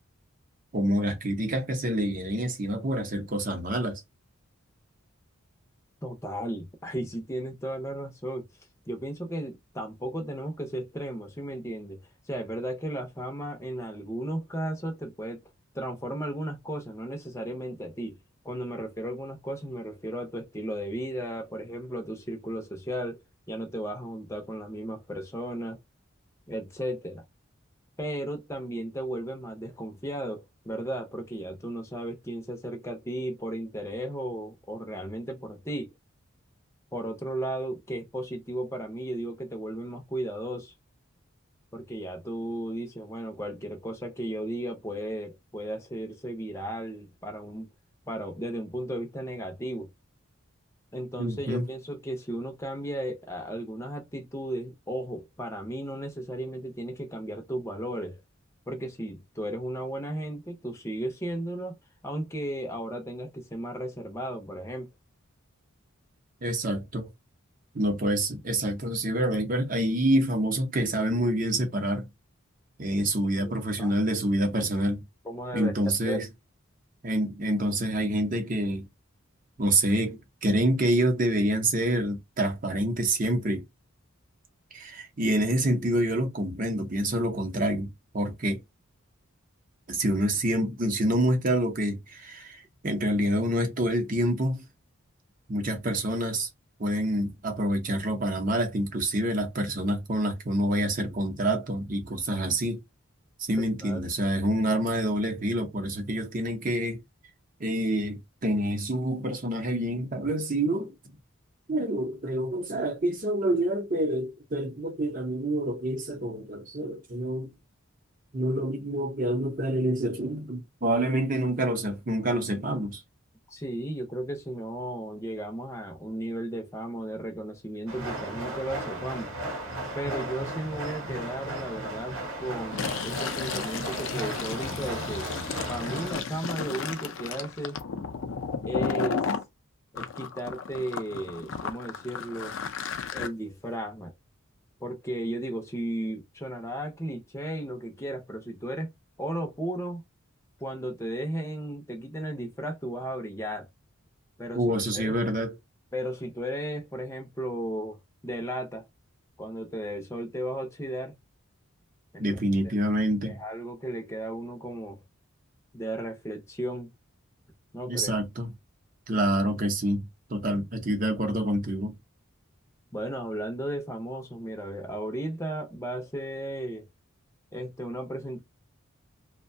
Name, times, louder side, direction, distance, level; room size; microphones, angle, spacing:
voice 1, 0.7-4.0 51.2-51.6 66.4-67.1 67.7-72.1 72.8-75.0 75.5-76.3 77.0-78.8 79.6-83.6 84.7-88.6 89.9-94.6 95.5-96.5 96.8-102.8 103.4-107.0 107.6-110.9 111.7-117.5 118.3-123.0 154.5-155.5 162.2-163.4 167.9-168.5 169.1-171.9, right 1 dB, 40° right, 0.7 m, -27 dB
voice 2, 6.0-8.5 8.9-15.4 15.7-18.2 18.4-23.2 23.5-25.8 26.5-27.2 28.0-35.9 36.9-40.7 41.7-47.7 48.1-49.9 50.9-58.2 58.7-61.8 62.0-64.9 73.4-73.9 75.2-75.7 76.0-76.2 103.8-104.1 123.5-129.3 129.9-135.3 135.7-137.8 138.7-139.2 139.9-142.6 143.1-144.1 144.8-148.9 149.2-150.0 150.6-153.7 154.4-155.2 155.9-158.8 159.4-161.1 162.1-162.3 163.2-165.0 165.7-166.9 167.7-168.2 172.9-176.9 177.5-178.4, right 1 dB, 15° left, 0.6 m, -35 dB
sound 1, 127.9-136.1, right 1 dB, 75° right, 0.9 m, -35 dB
Fill (with liquid), 132.6-139.4 140.0-143.3, left 6 dB, 65° left, 0.4 m, -33 dB
2.6 x 2.2 x 2.6 m
head